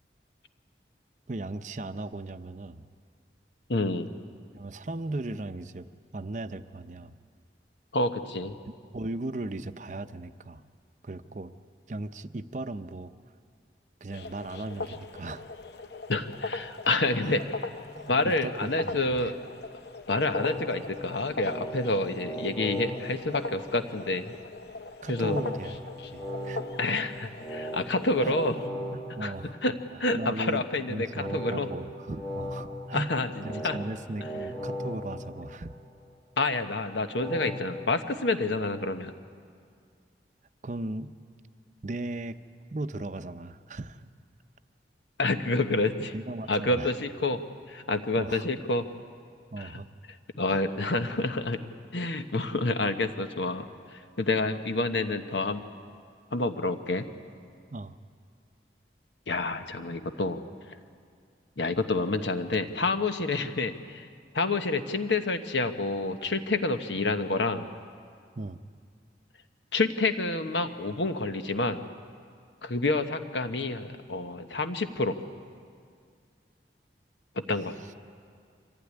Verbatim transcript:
그 양치 안 하고 오냐면은 음, 그러면 사람들이랑 이제 만나야 될 거 아니야. 어, 그치. 얼굴을 이제 봐야 되니까. 그랬고 양치 이빨은 뭐 그냥 말 안 하면 되니까. 아, 근데 말을 안 할 답답했다. 수, 말을 안 할 수가 있을까? 그냥 앞에서 이제 얘기할 수밖에 없을 것 같은데. 카톡으로 그래서, 돼야지. 아, 카톡으로? 어, 아, 바로 앞에 우리 있는데 이제 카톡으로? 오라고. 어, 아, 대화 진짜? 잘못했으니까 카톡으로 하자고. 아, 야, 나, 나 좋은 생각 있잖아. 마스크 쓰면 되잖아, 그러면. 그럼 내 코로 들어가잖아. 아, 그거 그렇지. 이거 아, 맞잖아. 그것도 싫고, 아, 어, 그것도 싫고. 어, 어, 뭐, 알겠어, 좋아. 내가 이번에는 더 한, 한번 물어볼게. 어, 야, 잠깐, 이것도, 야, 이것도 만만치 않은데, 사무실에, 사무실에 침대 설치하고 출퇴근 없이 일하는 거랑, 응. 출퇴근만 오 분 걸리지만, 급여 삭감이, 어, 삼십 퍼센트 어떤 거?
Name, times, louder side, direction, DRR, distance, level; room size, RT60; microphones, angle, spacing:
voice 1, 1.3-2.9 4.5-7.1 8.9-10.6 11.0-11.5 11.9-13.1 14.0-15.4 17.2-17.4 17.9-19.3 25.0-25.8 26.1-26.6 28.2-28.3 28.9-29.5 29.9-33.1 33.4-35.7 40.6-41.1 41.8-42.4 42.7-44.1 46.1-46.9 48.2-48.4 49.5-49.9 50.5-50.6 57.7-58.0 68.4-68.6, right 2 dB, 45° right, 11 dB, 0.6 m, -37 dB
voice 2, 3.7-4.1 7.9-8.5 16.1-17.4 18.1-19.3 20.1-24.3 25.1-25.4 26.8-28.6 29.2-29.3 29.6-29.7 30.0-31.7 32.9-33.3 33.6-33.8 36.4-39.1 45.2-46.1 46.5-47.4 47.7-48.9 49.6-49.7 50.3-51.6 51.9-53.7 53.9-55.6 56.3-57.1 59.3-60.4 61.6-64.1 64.3-67.7 69.7-71.8 72.6-75.1 77.3-77.7, left 2 dB, 85° left, 8 dB, 1.1 m, -28 dB
sound 1, 14.1-28.7, left 3 dB, 70° left, 0.8 m, -40 dB
sound 2, 20.3-24.2 25.1-30.2 31.1-36.2 37.1-37.9, equal, 25° left, 1.3 m, -38 dB
24.0 x 15.0 x 9.7 m, 2.2 s
head